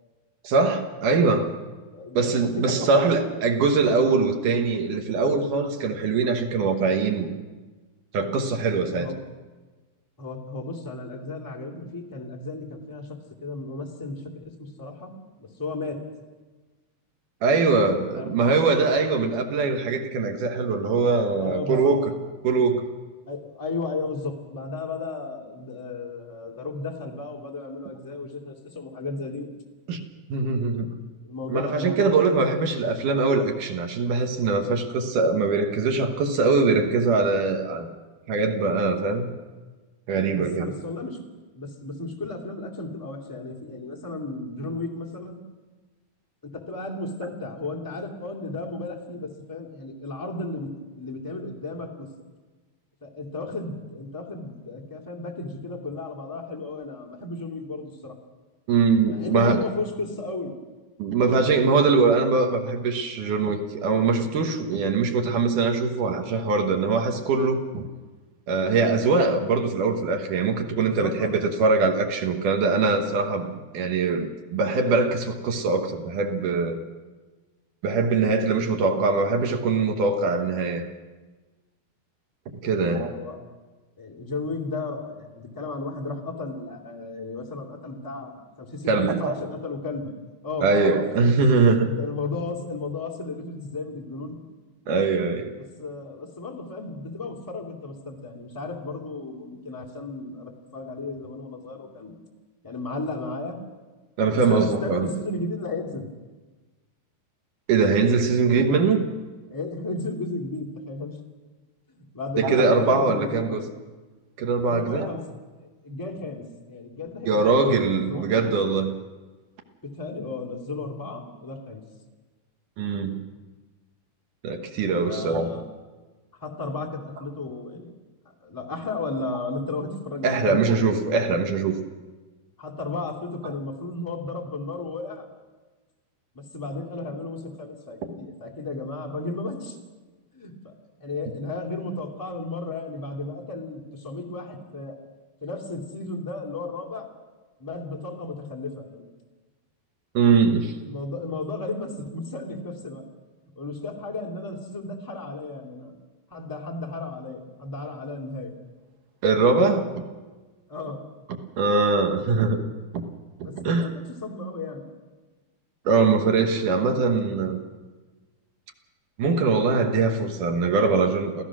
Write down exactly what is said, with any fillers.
صح ايوه. بس بس الصراحه الجزء الاول والتاني اللي في الاول خالص كانوا حلوين عشان كانوا واقعيين. كانت قصه حلوه ساعتها. هو هو هو بص، على الاجزاء اللي عجبتني فيه كان الاجزاء اللي كان فيها شخص كده ممثل مش فاكر اسمه الصراحه، بس هو مات. ايوه فاهم ما هو ده، ايوه من قبل الحاجات دي كان اجزاء حلوه اللي هو ايوه بول بعد. ووكر. بول ووكر. أي- ايوه ايوه بالظبط، بعدها بدا ذا روك دخل بقى وبداوا يعملوا اجزاء وجيسون ستاثام وحاجات زي دي. ما انا الموضوع عشان كده الموضوع بقول لك ما بحبش الافلام قوي الاكشن، عشان بحس ان ما فيهاش قصه، ما بيركزوش على القصه قوي، بيركزوا على على حاجات بقى فاهم، غريبه بس كده. بس والله مش، بس بس مش كل افلام الاكشن بتبقى وحشه يعني. في يعني مثلا جون ويك مثلا، انت بتبقى قاعد مستمتع. هو انت عارف اه ان ده مبالغ فيه، بس فاهم يعني العرض اللي بت... اللي بيتعمل قدامك وس... فانت واخد انت واخد كده فاهم باكج كده كلها على بعضها حلو قوي. انا بحب جون ويك برضه الصراحه، مع امم ان ما برضه ما فيهوش قصه قوي. ما عشان ما هو ده اللي بقول انا بقى ما بحبش جون ويك او ما شفتوش، يعني مش متحمس ان انا اشوفه عشان الحوار ده ان هو حاسس كله آه، هي اذواق برضه في الاول وفي الاخر، يعني ممكن تكون انت بالظبط بتحب اه. تتفرج على الاكشن والكلام ده، انا صراحه يعني بحب اركز في القصه اكتر، بحب بحب النهايات اللي مش متوقعه، ما بحبش اكون متوقع النهايه كده ما يعني. هو جون ويك ده يعني بتتكلم عن واحد راح قتل آه، يعني مثلا قتل بتاع خمسين ستين كلب. واحد عشان قتلوا كلب. اه ايوه. فانت الموضوع وص... الموضوع وصل لليفل ازاي من الجنون. ايوه ايوه. بس بس برضه فاهم بتبقى بتتفرج وانت مستمتع يعني. مش عارف برضه، يمكن عشان انا كنت بتفرج عليه زمان وانا صغير وكان يعني معلق معايا. انا فاهم بس انا قصدك مستني اه. السيزون الجديد اللي هينزل. ايه ده هينزل سيزون جديد منه؟ هي- هينزل جزء جديد تخيل. بعد ده كده بعد أربعة ولا كام جزء؟ كده أربع الاربعه أجزاء؟ خلصت، الجاي خامس يعني. الجاي ده يا هيبقى خامس راجل نزلوا. بجد والله. بيتهيألي اه نزلوا اربعه وده الخامس. امم لا كتير أوي الصراحة. فحتى اربعه كانت قفلته يعني. لا احرق ولا ولا انت لو هتتفرج احرق مش عليه؟ هشوف، احرق مش هشوف. حتى اربعه قفلته كان المفروض ان هو اتضرب بالنار ووقع، بس بعدين قالوا هيعملوا موسم خامس. فاكيد فاكيد يا جماعه الراجل ما ماتش. ف... يعني نهايه غير متوقعه بالمره يعني. بعد ما قتل تسعمائة واحد في في نفس السيزون ده اللي هو الرابع، مات بطلقه متخلفه. امم الموضوع الموضوع غريب بس مسلي في نفس الوقت. والمشكله في حاجه ان انا السيزون ده اتحرق عليا يعني. انا حد حد حرق عليا حد حرق عليا النهايه. الرابع. اه اه. بس بس ما كانتش صدمه قوي يعني. اه ما فرقش عامة. ممكن والله اديها فرصة نجرب على جون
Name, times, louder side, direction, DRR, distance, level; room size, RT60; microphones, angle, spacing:
voice 1, 0.4-1.5 2.2-7.3 8.1-9.1 17.4-22.1 22.4-22.9 29.9-30.0 30.3-30.9 31.5-37.9 38.3-39.3 40.1-40.7 58.7-59.6 61.0-67.9 68.5-76.8 77.8-80.9 82.6-83.1 88.9-89.4 90.6-91.9 94.9-95.5 104.2-105.1 107.7-109.0 112.4-113.6 114.4-115.1 117.3-118.9 122.8-123.2 124.4-125.5 130.2-131.8 150.1-150.8 159.2-159.9 161.3-162.7 162.9-163.1 163.4-163.9 165.9-167.6 169.2-171.4, right 4 dB, 65° right, 5 dB, 2.7 m, -22 dB
voice 2, 1.9-2.9 9.0-9.2 10.2-15.1 15.4-16.0 17.8-18.4 19.0-19.1 20.6-20.7 21.1-21.9 23.2-29.5 31.2-32.7 40.3-41.2 41.5-45.4 46.4-50.7 51.0-52.1 53.0-58.2 59.1-60.5 66.4-66.5 70.8-71.4 82.6-83.4 84.0-90.1 90.4-90.7 91.8-94.4 95.8-102.1 102.6-103.6 104.5-106.1 108.4-108.6 109.5-111.2 111.9-113.7 114.4-115.2 115.6-118.5 119.8-121.8 125.0-125.6 126.4-127.9 128.4-130.6 132.6-135.2 136.3-139.8 140.3-140.7 141.0-145.0 145.4-147.1 147.6-149.1 150.8-153.0 153.5-155.9 156.3-158.5 160.7-161.0 163.4-164.8, left 3 dB, 10° left, 0 dB, 1.4 m, -34 dB
28.5 x 16.0 x 6.2 m, 1.3 s
omnidirectional pair, 4.5 m